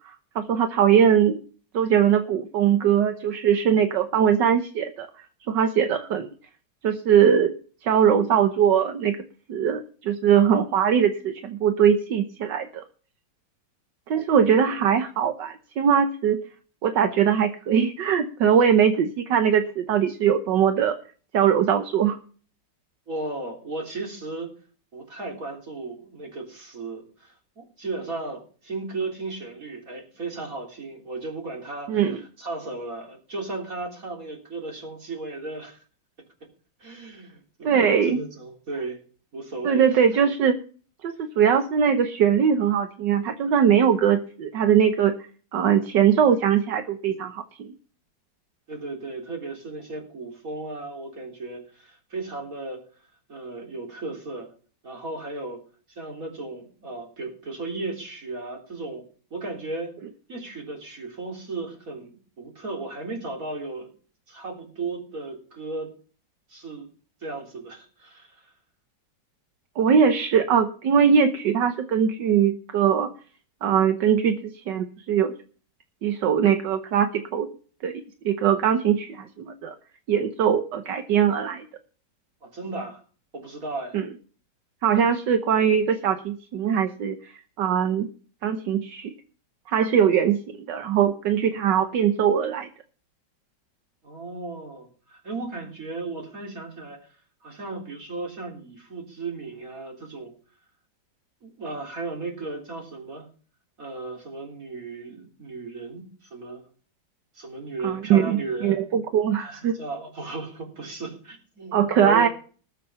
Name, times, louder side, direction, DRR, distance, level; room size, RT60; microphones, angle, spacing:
voice 1, 0.3-1.4 1.7-5.1 5.5-6.3 6.8-7.5 7.8-9.2 9.5-12.8 14.1-16.4 16.8-21.0 21.3-22.2 31.9-32.2 37.6-38.2 39.6-40.6 41.0-45.1 45.5-47.7 69.8-73.1 73.6-74.4 74.7-75.3 76.0-77.5 77.8-79.7 80.1-81.6 83.9-84.1 84.8-88.1 88.4-89.1 89.7-92.7 107.8-109.7 111.7-112.3, right 8 dB, 75° right, 7 dB, 1.6 m, -21 dB
voice 2, 23.1-24.5 24.9-35.8 36.8-37.7 38.0-39.0 39.3-40.0 41.1-41.2 48.7-52.8 53.3-54.5 54.8-55.6 55.9-59.1 59.3-59.9 60.3-63.9 64.3-65.9 66.5-66.9 67.2-68.5 82.4-83.0 83.3-84.0 94.0-97.1 97.4-100.3 101.4-103.3 103.8-106.7 107.3-108.8 109.4-112.3, right 3 dB, 50° right, 1 dB, 4.0 m, -35 dB
20.0 x 6.8 x 5.7 m, 0.41 s
omnidirectional pair, 1.9 m